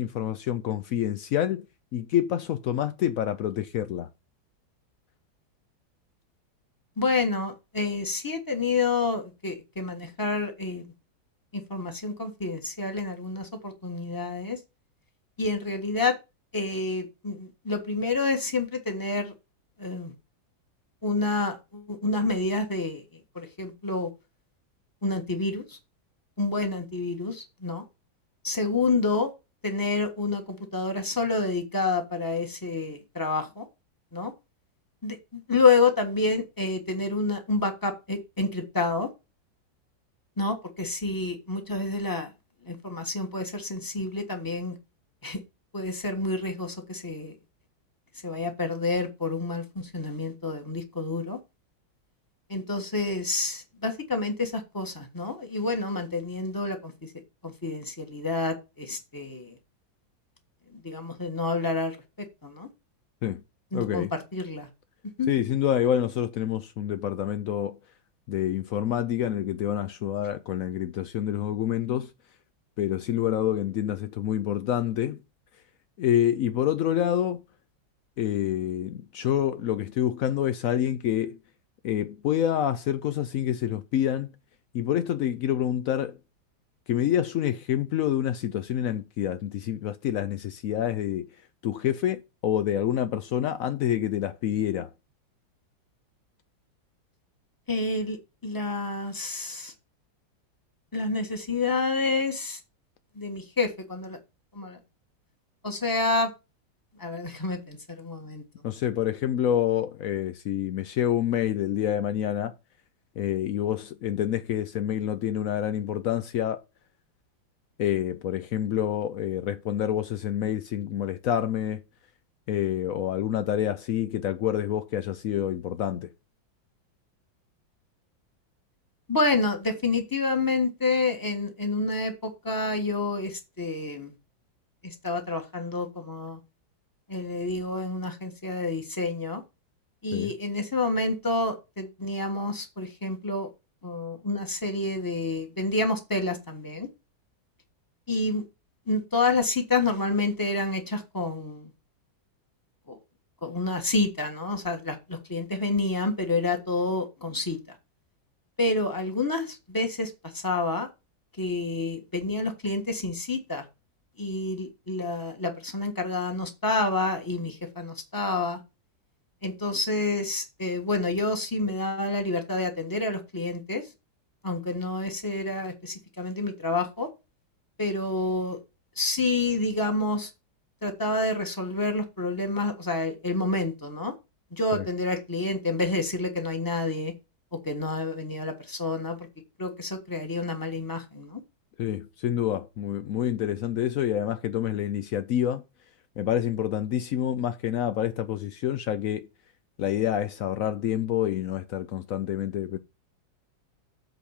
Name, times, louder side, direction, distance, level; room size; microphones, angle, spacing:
voice 1, 0.0-1.7 1.9-4.1 63.2-63.4 63.7-64.1 65.3-67.8 68.3-72.1 72.8-75.2 76.0-77.4 78.2-81.4 81.8-84.3 84.7-86.2 86.9-91.3 91.6-94.9 108.6-112.5 113.2-116.6 117.8-121.8 122.5-126.1 140.1-140.3 184.7-184.8 191.8-195.6 196.2-199.3 199.8-202.8, left 10 dB, 85° left, 0.7 m, -27 dB
voice 2, 7.0-10.8 11.5-14.6 15.4-16.1 16.5-19.3 19.8-20.1 21.0-23.0 23.3-24.1 25.0-25.8 26.4-27.8 28.4-29.3 29.6-33.6 34.1-34.3 35.0-39.1 40.4-42.3 42.6-44.7 45.2-45.4 45.7-47.3 48.2-51.4 52.5-57.1 57.4-59.6 60.7-62.0 62.4-62.7 63.7-64.1 64.3-64.7 65.2-65.3 97.7-99.7 100.9-102.6 103.1-104.2 104.5-104.8 105.6-106.3 107.0-108.4 129.1-134.1 134.8-136.4 137.1-139.4 140.0-143.5 143.8-146.9 148.1-148.4 148.9-151.7 152.9-153.0 153.4-157.8 158.6-160.9 161.4-163.6 164.2-168.6 169.4-173.9 174.4-177.1 177.8-178.6 179.0-180.3 180.8-184.1 184.5-187.1 187.6-189.2 189.6-191.4, left 3 dB, 10° left, 1.2 m, -28 dB
8.1 x 4.2 x 7.1 m
omnidirectional pair, 2.1 m